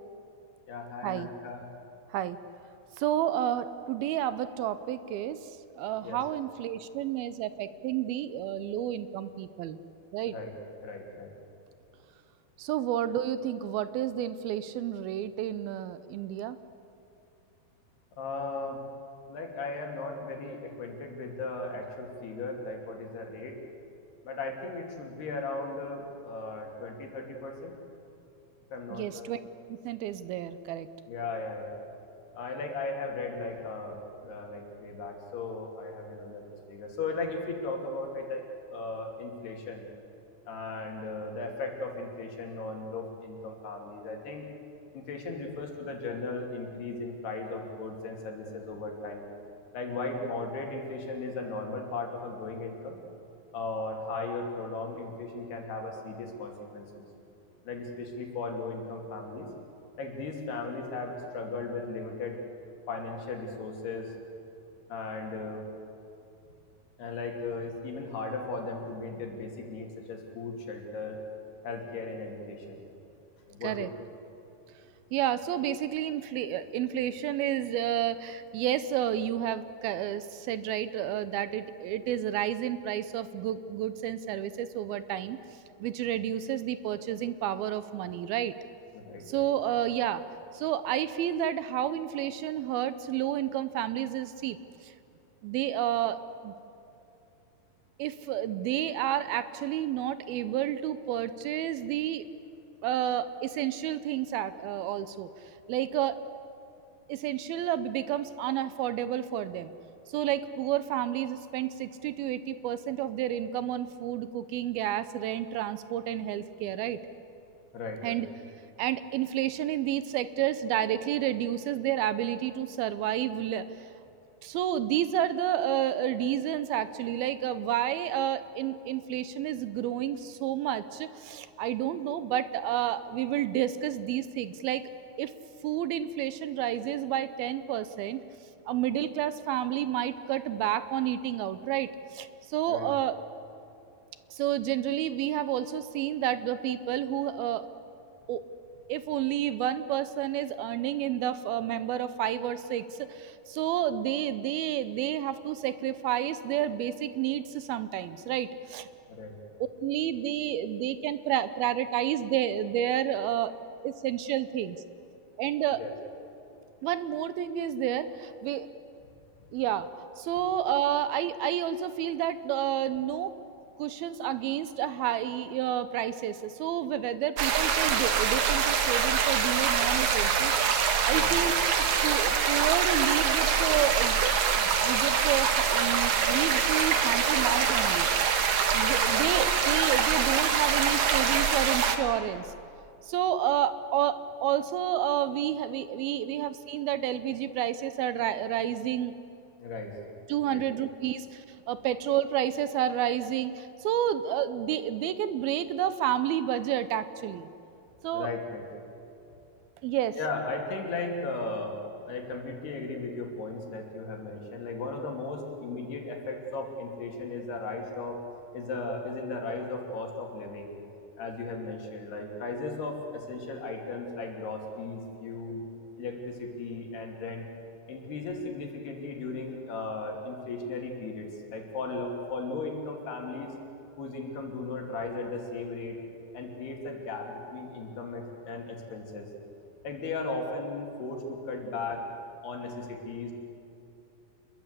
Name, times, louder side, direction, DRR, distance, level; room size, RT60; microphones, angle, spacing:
voice 1, 0.7-1.7 6.0-6.2 10.2-10.5 10.8-11.3 18.2-18.8 19.3-23.5 24.2-27.8 28.7-29.3 31.1-31.8 32.3-39.9 40.5-44.5 44.9-49.3 49.7-53.0 53.5-56.9 57.6-59.5 60.0-62.4 62.9-64.1 64.9-65.6 67.0-71.2 71.6-72.8 73.5-73.9 88.9-89.5 117.7-118.2 142.7-142.9 159.1-159.4 165.8-165.9 181.1-181.4 189.1-189.3 199.6-200.0 200.5-200.6 208.1-208.6 210.1-211.8 212.1-218.2 218.5-220.7 221.2-225.6 226.0-227.4 227.9-233.5 234.0-236.0 236.3-239.3 239.8-242.0 242.4-243.3, left 3 dB, 80° left, 2 dB, 4.7 m, -36 dB
voice 2, 3.0-5.5 5.8-9.8 10.1-10.3 12.6-16.6 28.9-29.4 29.7-30.9 73.6-73.9 75.1-85.4 85.8-88.5 89.3-90.2 90.5-94.6 94.8-94.9 95.4-96.2 96.4-96.5 98.0-102.2 102.8-105.3 105.7-106.2 107.1-109.7 110.1-117.0 118.0-118.3 118.8-123.7 124.4-134.8 135.2-135.3 135.6-138.2 138.7-143.2 144.3-147.7 148.3-148.4 148.9-158.9 159.8-163.5 163.8-164.8 165.4-165.8 166.8-168.7 169.5-169.9 170.2-173.3 173.8-181.5 182.0-188.1 188.7-192.5 193.0-199.1 200.3-207.5 208.0-208.3 209.8-210.2, right 11 dB, 80° right, 13 dB, 2.5 m, -30 dB
sound 1, 177.4-192.0, right 7 dB, 60° right, 2.4 m, -25 dB
27.5 x 22.0 x 8.2 m, 2.8 s
omnidirectional pair, 4.5 m